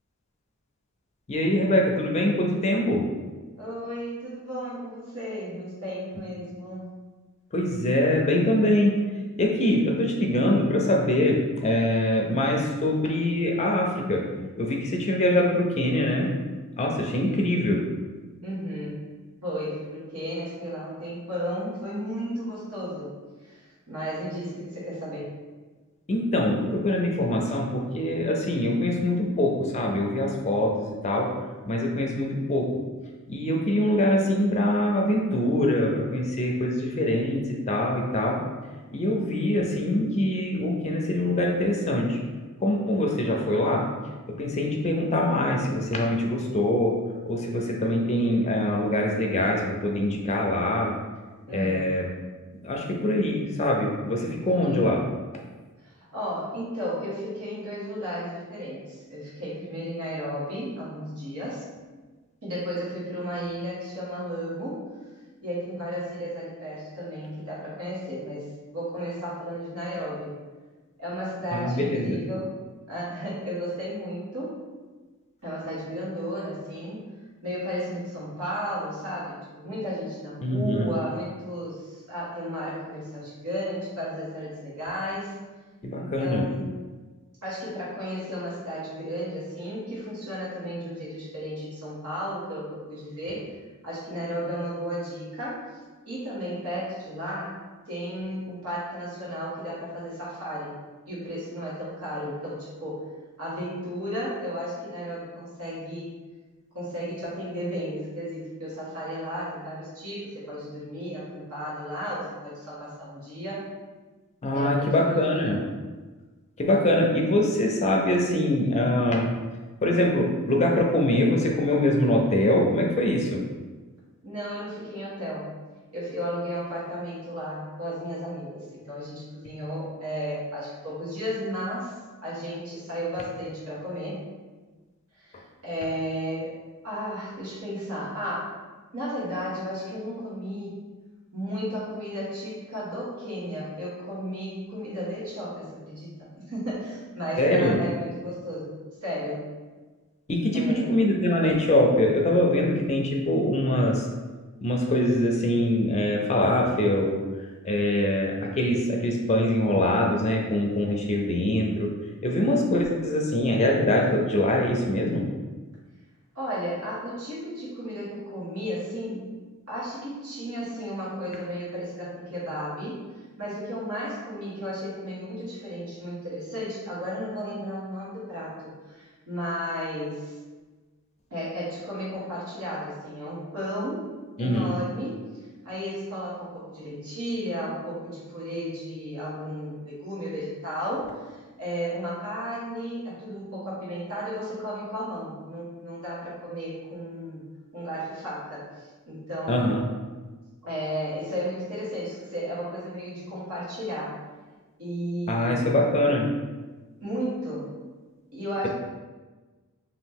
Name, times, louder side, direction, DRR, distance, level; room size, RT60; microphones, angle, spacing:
voice 1, 1.3-3.1 7.5-9.0 9.3-14.2 14.6-16.3 16.8-17.9 26.1-31.3 31.7-32.8 33.3-38.4 38.9-42.2 42.6-43.8 44.3-46.9 47.3-50.9 51.5-52.1 52.5-55.0 71.5-72.2 80.4-80.9 85.8-86.4 114.4-115.6 116.6-119.3 119.8-123.4 147.4-147.8 150.3-154.1 154.6-157.2 157.6-161.9 162.2-165.2 184.4-184.7 199.5-199.8 205.3-206.3, left 1 dB, 30° left, 1 dB, 0.4 m, -24 dB
voice 2, 3.6-6.8 17.2-17.3 18.4-19.1 19.4-23.1 23.4-25.3 51.5-51.9 54.4-54.8 55.8-61.6 62.4-64.8 65.4-68.5 68.7-70.3 71.0-72.5 72.9-74.6 75.4-77.1 77.4-85.4 85.9-86.7 87.4-93.5 93.8-95.8 96.0-97.6 97.9-100.7 101.1-103.1 103.4-106.1 106.7-113.7 114.5-115.6 124.2-125.5 125.9-134.3 135.2-135.3 135.6-136.5 136.8-138.5 138.9-140.8 141.3-148.7 149.0-149.5 150.5-151.0 166.3-169.3 169.7-180.3 181.3-184.1 184.4-185.2 185.6-197.4 197.7-199.8 200.6-204.1 204.8-205.8 207.0-207.7 208.3-208.7, equal, 80° right, -7 dB, 1.4 m, -34 dB
3.0 x 2.5 x 3.4 m, 1.3 s
head